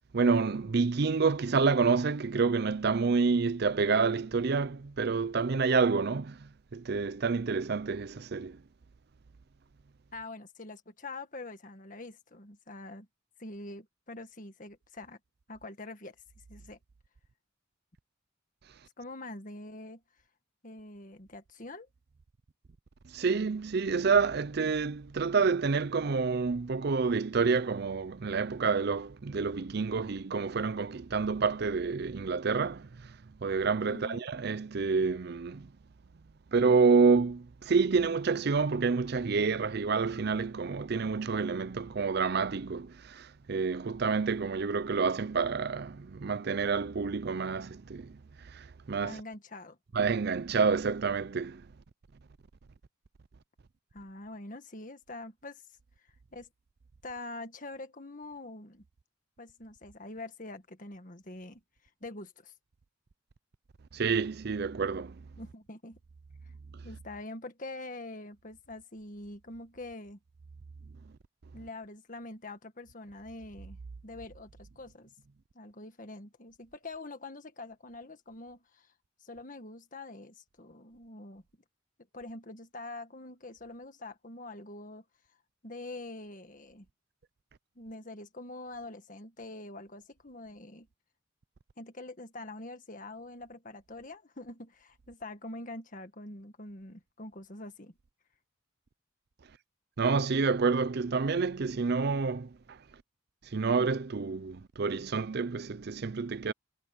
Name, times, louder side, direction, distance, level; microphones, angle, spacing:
voice 1, 0.1-6.4 6.7-8.6 23.1-32.9 33.4-35.7 36.5-48.2 48.5-49.2 49.9-51.6 63.9-65.1 100.0-102.5 103.5-106.5, right 4 dB, 50° right, 0.5 m, -28 dB
voice 2, 10.1-13.1 13.4-15.2 15.5-16.2 16.5-16.8 19.0-20.0 20.6-21.9 33.9-34.2 49.0-49.8 53.9-55.7 56.3-56.5 57.0-58.8 59.4-61.6 62.0-62.5 65.4-66.0 66.8-70.2 71.5-75.1 75.6-78.9 79.2-81.4 82.1-85.0 85.6-86.9 87.8-90.9 91.8-98.0, left 2 dB, 40° left, 1.8 m, -45 dB
head